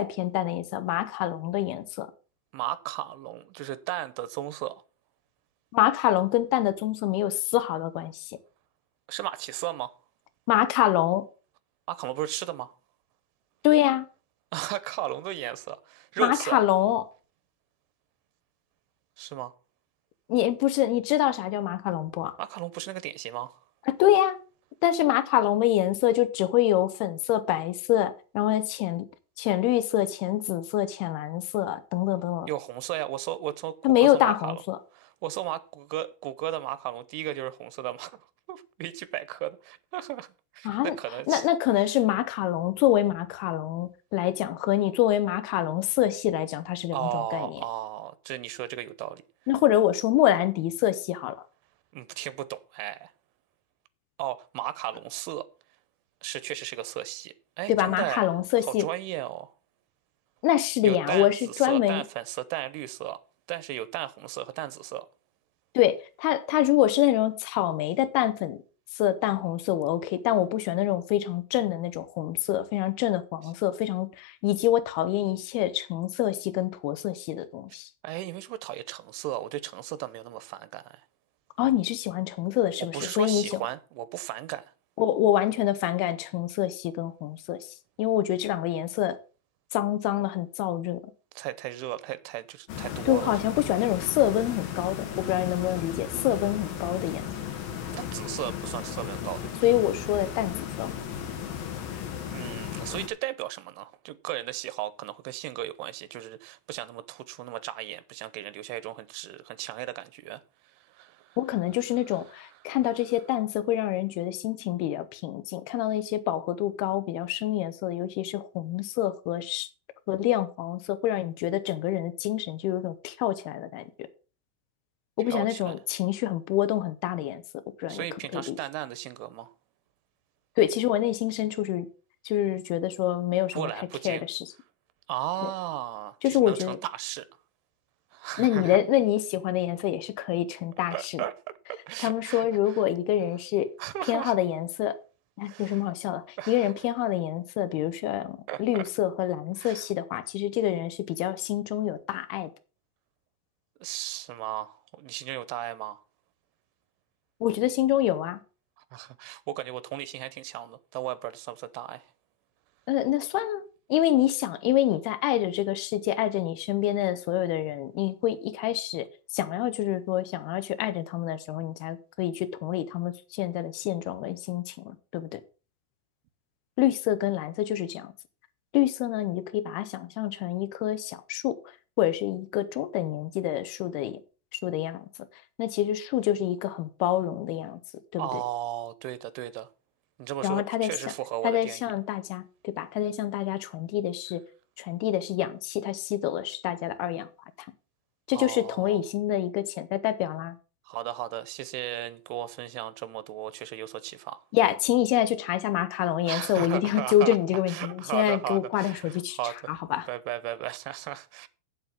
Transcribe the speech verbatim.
偏淡的颜色，马卡龙的颜色。马卡龙就是淡的棕色。马卡龙跟淡的棕色没有丝毫的关系。是马其色吗？马卡龙。马卡龙不是吃的吗？对呀、啊。马卡龙的颜色。马卡龙。是吗？你不是你知道啥叫马卡龙不？马卡龙不是那个点心吗？啊，对呀、啊。但是马卡龙的颜色就只会有粉色、白色，然后浅浅绿色、浅紫色、浅蓝色等等等等。有红色呀，我搜我从它没有大红色。我搜马谷歌谷歌的马卡龙，第一个就是红色的马卡龙，维基百科的。啊，那可能那那可能是马卡龙作为马卡龙来讲，和你作为马卡龙色系来讲，它是两种概念。哦，哦这你说这个有道理。那或者我说莫兰迪色系好了。嗯，听不懂哎。哦，马卡龙色是确实是个色系，哎，对吧？马卡龙色系好专业哦。那是的呀，我是专门淡粉色、淡绿色，但是有淡红色和淡紫色。对它，它如果是那种草莓的淡粉色、淡红色，我 OK， 但我不喜欢那种非常正的那种红色，非常正的黄色，非常以及我讨厌一切橙色系跟驼色系的东西。哎，你为什么讨厌橙色？我对橙色倒没有那么反感哎。哦，你是喜欢橙色的，是不是？不是说喜欢，我不反感。我我完全的反感橙色系跟红色系，因为我觉得这两个颜色脏脏的，很燥热。太太热了，太太就是太多了。对，我好像不喜欢那种色温很高的，我不知道你能不能理解色温很高的颜色。但紫色不算色温高的。所以我说的淡紫色。嗯，所以这代表什么呢？就个人的喜好可能会跟性格有关系，就是不想那么突出，那么扎眼，不想给人留下一种很直、很强烈的感觉。我可能就是那种看到这些淡色会让人觉得心情比较平静，看到那些饱和度高比较深颜色，尤其是红色和和亮黄色，会让你觉得整个人的精神就有一种跳起来的感觉。我不想那种情绪很波动很大的颜色，我不知道你可不可以理解。所以平常是淡淡的性格吗？对，其实我内心深处是就是觉得说没有什么太 care 的事情啊，就是我觉得大事。那你的那你喜欢的颜色也是可以成大事的。他们说，如果一个人是偏好的颜色，有什么好笑的？一个人偏好的颜色，比如说绿色和蓝色系的话，其实这个人是比较心中有大爱的。是吗？你心中有大爱吗？我觉得心中有啊。我感觉我同理心还挺强的，但我也不知道这算不算大爱。呃，那算了。因为你想，因为你在爱着这个世界，爱着你身边的所有的人，你会一开始想要就是说想要去爱着他们的时候，你才可以去同理他们现在的现状跟心情了，对不对？绿色跟蓝色就是这样子。绿色呢，你就可以把它想象成一棵小树，或者是一个中等年纪的树的树的样子。那其实树就是一个很包容的样子，对不对？哦，对的，对的。你这么说，然后他在向他在向大家，对吧？他在向大家传递的是传递的是氧气，他吸走的是大家的二氧化碳，这就是同理心的一个潜在代表啦。哦、好的，好的，谢谢你给我分享这么多，确实有所启发。呀，请你现在去查一下马卡龙颜色，我一定要纠正你这个问题。你现在给我挂掉手机去查，好吧？拜拜拜拜。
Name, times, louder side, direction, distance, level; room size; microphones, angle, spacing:
voice 1, 0.0-2.1 5.7-8.4 10.5-11.3 13.6-14.1 16.2-17.0 20.3-22.3 23.9-24.4 24.8-29.1 29.4-32.5 33.8-34.8 40.7-41.0 41.3-47.6 49.5-51.4 57.7-58.9 60.4-62.0 65.7-68.6 69.0-77.9 81.6-83.5 85.0-87.7 88.0-89.2 89.7-91.0 93.1-97.3 99.6-100.9 111.4-119.7 120.1-124.1 125.2-127.4 127.8-128.0 128.3-128.6 130.6-131.9 132.3-134.5 135.4-135.5 136.2-136.8 138.4-141.2 142.0-143.7 144.1-145.0 145.4-152.5 157.4-158.4 162.9-163.6 163.9-169.1 169.3-175.4 176.8-178.1 178.7-181.6 182.0-184.2 184.6-185.1 185.6-187.8 188.1-188.4 190.4-190.9 191.4-194.4 194.8-197.3 198.3-200.6 204.5-209.4 209.7-210.1, left 13 dB, 85° left, 2.2 m, -26 dB
voice 2, 2.5-4.8 9.1-10.0 11.9-12.7 14.5-16.6 19.2-19.5 22.4-23.6 32.5-34.6 34.9-38.2 38.5-41.5 46.9-49.2 51.9-53.1 54.2-55.5 56.2-58.3 58.7-59.5 60.8-63.2 63.5-65.1 78.0-81.1 82.9-84.7 91.4-93.3 97.9-99.5 102.3-110.4 110.8-111.4 125.3-125.8 127.9-129.5 133.5-134.3 135.1-137.3 138.1-138.8 140.9-141.4 141.7-142.8 143.8-144.4 145.4-145.8 146.4-146.7 148.5-148.8 149.6-149.8 153.8-156.0 158.9-162.1 188.2-189.7 190.2-191.9 198.3-199.0 200.9-204.4 206.3-207.4 207.7-209.8 210.1-211.5, right 15 dB, 80° right, 3.0 m, -35 dB
sound 1, 92.7-103.1, left 9 dB, 65° left, 2.5 m, -35 dB
8.1 x 7.7 x 7.0 m
omnidirectional pair, 5.9 m